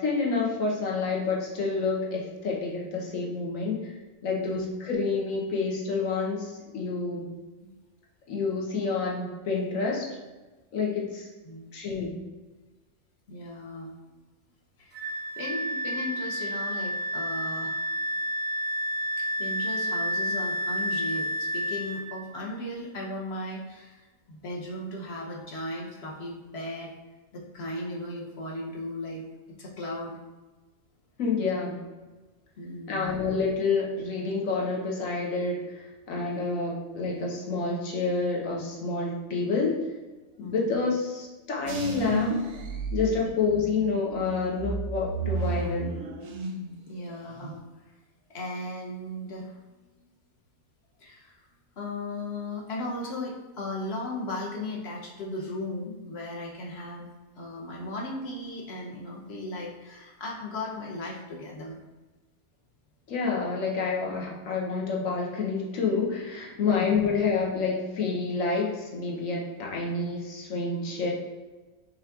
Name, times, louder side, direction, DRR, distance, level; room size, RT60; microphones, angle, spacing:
voice 1, 0.0-3.9 4.2-7.3 8.3-10.2 10.7-11.3 11.7-12.1 31.2-31.8 32.9-39.9 40.4-42.4 42.9-46.0 63.1-71.1, left 4 dB, 70° left, -2 dB, 1.3 m, -28 dB
voice 2, 13.3-13.9 14.8-18.1 19.2-26.9 27.3-29.2 29.6-30.2 32.6-33.2 40.4-40.8 43.2-43.3 46.9-47.6 48.3-50.1 51.0-51.4 51.8-57.1 57.4-61.8 66.7-67.0, left 1 dB, 55° left, -2 dB, 1.0 m, -37 dB
Wind instrument woodwind instrument, 14.9-22.0, equal, 10° right, 0.7 m, -30 dB
sound 1, 41.6-43.7 44.1-46.7 47.0-47.6, right 4 dB, 55° right, 0.7 m, -32 dB
5.5 x 2.9 x 2.4 m, 1.2 s
omnidirectional pair, 1.5 m